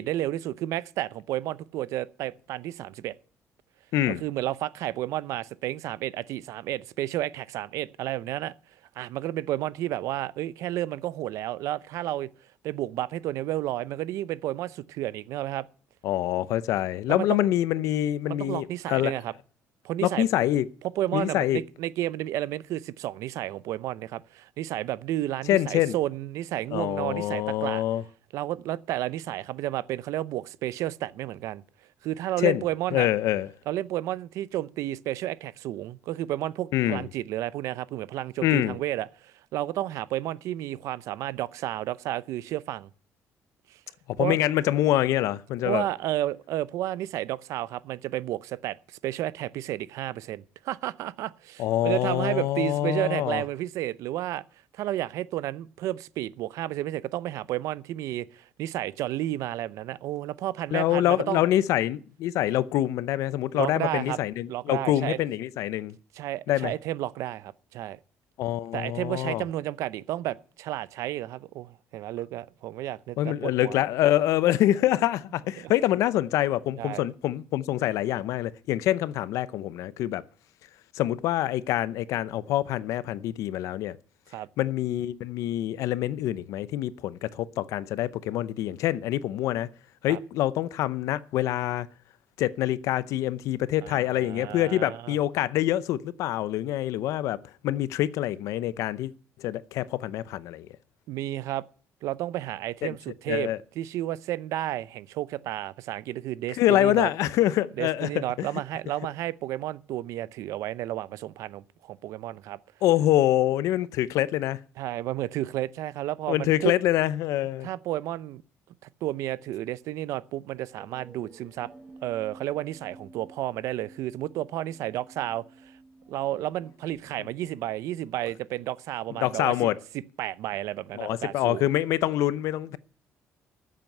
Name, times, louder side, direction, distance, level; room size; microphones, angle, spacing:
voice 1, 0.0-3.1 4.1-8.5 9.0-12.3 12.6-15.7 17.1-17.5 18.3-19.3 19.8-20.2 21.0-27.8 28.3-31.6 32.0-33.1 33.7-42.9 43.7-43.8 44.2-44.4 45.6-54.4 54.7-61.4 63.5-64.2 64.5-65.2 66.1-68.0 68.7-73.8 75.6-75.7 76.8-77.0 84.3-84.5 90.1-90.2 93.8-95.2 101.1-101.6 102.0-103.5 103.8-107.1 107.8-112.6 114.8-116.7 117.6-118.4 119.0-121.7 122.0-125.7 126.1-129.5 130.2-131.6, right 14 dB, 85° right, 0.6 m, -32 dB
voice 2, 16.0-19.1 20.0-20.7 21.1-21.6 25.5-26.0 26.7-28.0 32.4-32.6 32.9-33.5 36.7-37.0 38.4-38.8 44.2-45.8 51.6-53.4 60.7-65.9 66.5-66.7 68.4-69.4 73.2-80.2 80.9-84.0 84.6-89.7 90.0-91.9 92.4-97.4 97.6-99.1 99.4-100.7 102.8-102.9 103.3-103.6 106.5-108.1 108.4-108.5 112.8-114.6 116.3-117.7 129.2-129.8 130.9-132.8, left 13 dB, 85° left, 0.7 m, -25 dB
sound 1, 120.8-128.4, right 3 dB, 20° right, 2.0 m, -53 dB
13.5 x 7.6 x 9.0 m
cardioid pair, 165°, 5 cm